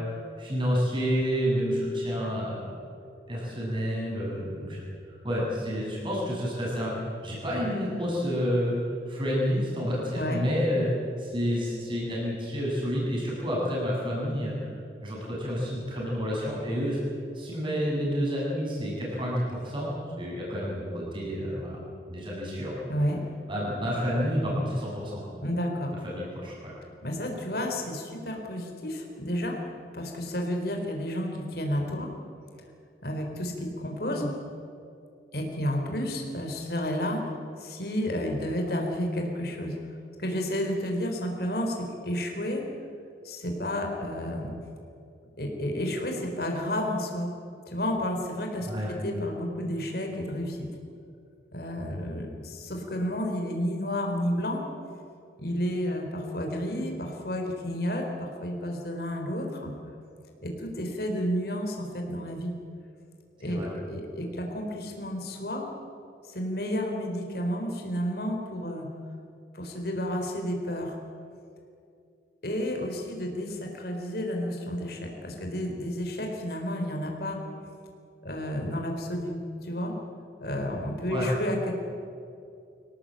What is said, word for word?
financier, même soutien, heu, personnel, heu, donc j ouais, c'est je pense que ce serait ça. J'ai pas une grosse, heu, friend list, on va dire, Ouais. mais heu, c'est c'est une amitié, heu, solide et surtout après ma famille, heu, j'entretiens aussi une très bonne relation et eux, si mes mes deux amis, c'est quatre-vingt-dix parce qu'il y a quand même mon côté, heu, voilà, on n'est jamais sûr. Ouais. Bah, ma famille, par contre, c'est cent D'accord. ma famille proche, ouais. Bah, ça, tu vois, c'est super positif déjà, parce que ça veut dire qu'il y a des gens qui tiennent à toi, avec tout ce qui te compose et qui en plus, heu, seraient là si, heu, il devait t'arriver quelque chose. Ce que j'essayais de te dire simplement, c'est qu'échouer, c'est pas, hem, é é échouer, c'est pas grave en soi. Tu vois, on parle c'est vrai que la Ouais. société parle beaucoup d'échecs et de réussite. Heu, sauf que le monde, il est ni noir ni blanc. Il est, heu, parfois gris, parfois il clignote, parfois il passe de l'un à l'autre et tout est fait de nuances, en fait, dans la vie C'est et vrai. et et que l'accomplissement de soi, c'est le meilleur médicament finalement pour, heu, pour se débarrasser des peurs et aussi de désacraliser la notion d'échec parce que des des échecs finalement, il y en a pas, heu, dans l'absolu, tu vois? Heu, on peut Ouais. échouer à quel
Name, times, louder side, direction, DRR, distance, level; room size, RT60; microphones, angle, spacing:
voice 1, 0.4-2.7 3.3-4.8 5.1-14.5 15.0-17.0 17.3-21.8 22.1-22.8 23.5-25.3 26.0-26.7 48.7-48.9 63.4-63.7 81.1-81.3, equal, 30° right, -5 dB, 8.0 m, -29 dB
voice 2, 25.4-25.9 27.0-29.6 29.9-32.1 33.0-34.3 35.3-37.3 37.6-39.7 40.2-42.6 43.2-44.6 45.4-47.3 47.7-48.7 49.0-50.6 51.5-54.6 55.4-59.7 60.4-62.5 63.4-65.7 66.3-68.9 69.5-70.9 72.4-77.4 78.2-79.9 80.4-81.7, equal, 60° left, 2 dB, 4.0 m, -31 dB
25.5 x 18.0 x 8.9 m, 2.5 s
head